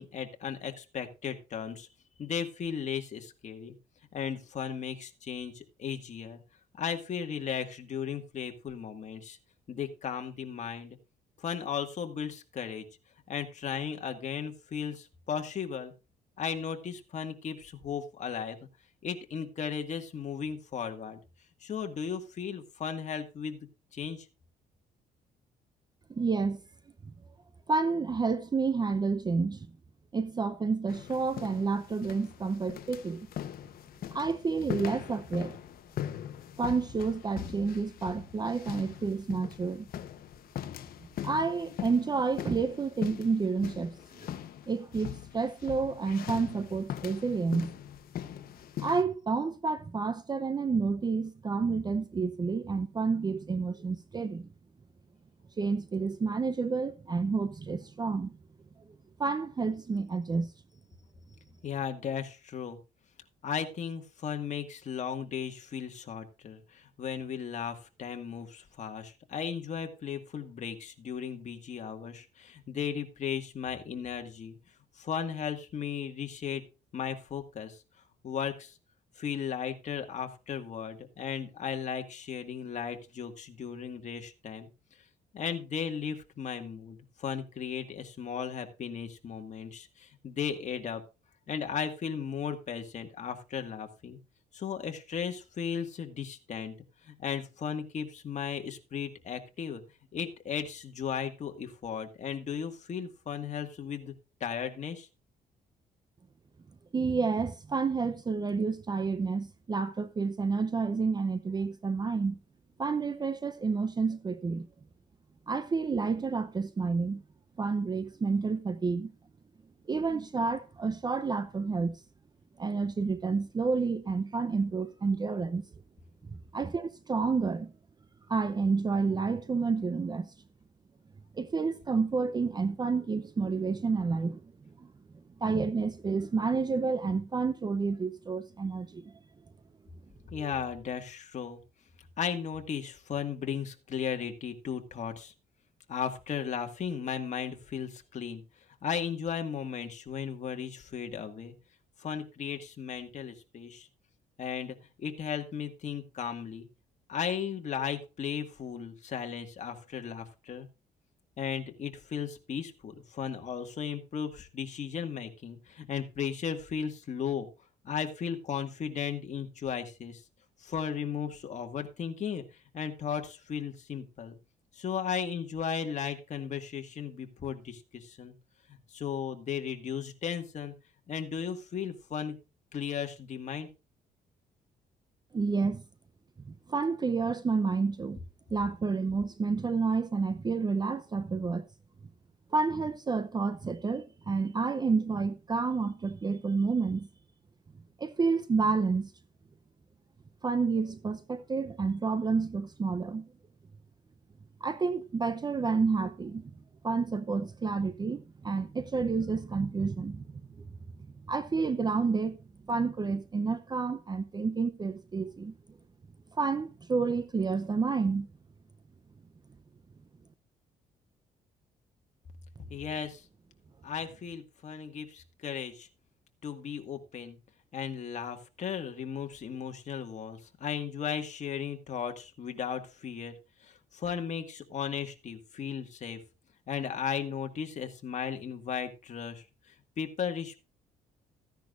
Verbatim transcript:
at unexpected terms, they feel less scary, and fun makes change easier. I feel relaxed during playful moments. They calm the mind. Fun also builds courage, and trying again feels possible. I notice fun keeps hope alive. It encourages moving forward. So, do you feel fun help with change? Yes, fun helps me handle change. It softens the shock and laughter brings comfort quickly. I feel less afraid. Fun shows that change is part of life and it feels natural. I enjoy playful thinking during shifts. It keeps stress low and fun supports resilience. I bounce back faster and I notice calm returns easily and fun keeps emotions steady. Change feels manageable and hope stays strong. Fun helps me adjust. Yeah, that's true. I think fun makes long days feel shorter. When we laugh, time moves fast. I enjoy playful breaks during busy hours. They refresh my energy. Fun helps me reset my focus. Works feel lighter afterward, and I like sharing light jokes during rest time, and they lift my mood. Fun create a small happiness moments. They add up, and I feel more present after laughing. So stress feels distant, and fun keeps my spirit active. It adds joy to effort. And do you feel fun helps with tiredness? Yes, fun helps to reduce tiredness. Laughter feels energizing and it wakes the mind. Fun refreshes emotions quickly. I feel lighter after smiling. Fun breaks mental fatigue. Even short, a short laughter helps. Energy returns slowly and fun improves endurance. I feel stronger. I enjoy light humor during rest. It feels comforting and fun keeps motivation alive. Tiredness feels manageable and fun truly restores energy. Yeah, that's true. I notice fun brings clarity to thoughts. After laughing, my mind feels clean. I enjoy moments when worries fade away. Fun creates mental space, and it helps me think calmly. I like playful silence after laughter, and it feels peaceful. Fun also improves decision making, and pressure feels low. I feel confident in choices. Fun removes overthinking, and thoughts feel simple. So I enjoy light conversation before discussion. So they reduce tension. And do you feel fun clears the mind? Yes, fun clears my mind too. Laughter removes mental noise and I feel relaxed afterwards. Fun helps our thoughts settle and I enjoy calm after playful moments. It feels balanced. Fun gives perspective and problems look smaller. I think better when happy. Fun supports clarity and it reduces confusion. I feel grounded, fun creates inner calm, and thinking feels easy. Fun truly clears the mind. Yes, I feel fun gives courage to be open, and laughter removes emotional walls. I enjoy sharing thoughts without fear. Fun makes honesty feel safe, and I notice a smile invite trust. People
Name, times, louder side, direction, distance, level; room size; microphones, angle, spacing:
voice 1, 0.0-1.9 2.2-3.7 4.1-6.4 6.7-9.4 9.7-11.0 11.4-12.8 13.3-15.9 16.4-18.6 19.0-21.2 21.6-23.7 23.9-24.3 61.6-62.8 63.4-74.6 75.0-76.6 76.9-77.8 78.2-78.7 79.2-84.7 85.3-91.0 91.5-94.2 94.5-96.7 97.0-99.8 100.1-104.1 104.4-105.1 140.3-141.6 142.2-145.3 145.9-148.4 148.8-151.5 152.0-153.9 154.4-156.7 157.1-160.7 161.4-167.5 167.8-170.2 170.6-174.4 174.7-178.3 178.7-180.7 181.1-182.4 182.7-183.7 222.7-223.2 223.8-225.9 226.4-227.4 227.7-233.3 233.6-236.2 236.7-240.6, left 7 dB, 45° left, 1.8 m, -36 dB
voice 2, 26.1-26.6 27.7-29.7 30.1-33.3 34.1-35.6 36.6-39.9 41.2-44.3 44.7-47.7 48.8-54.5 55.6-58.3 59.2-60.5 106.9-112.4 112.8-114.7 115.5-117.2 117.6-119.1 119.9-122.0 122.6-125.7 126.3-127.7 128.3-130.3 131.3-134.4 134.8-134.9 135.4-139.1 140.4-140.6 185.3-185.8 186.5-188.2 188.5-191.6 192.5-197.1 198.0-199.1 200.4-203.2 204.6-206.5 206.8-210.4 211.3-212.4 212.6-215.5 216.4-218.3, right 4 dB, 25° right, 0.7 m, -30 dB
sound 1, 30.9-49.0, left 10 dB, 65° left, 1.0 m, -41 dB
15.0 x 10.5 x 2.5 m
cardioid pair, 115°, 16 cm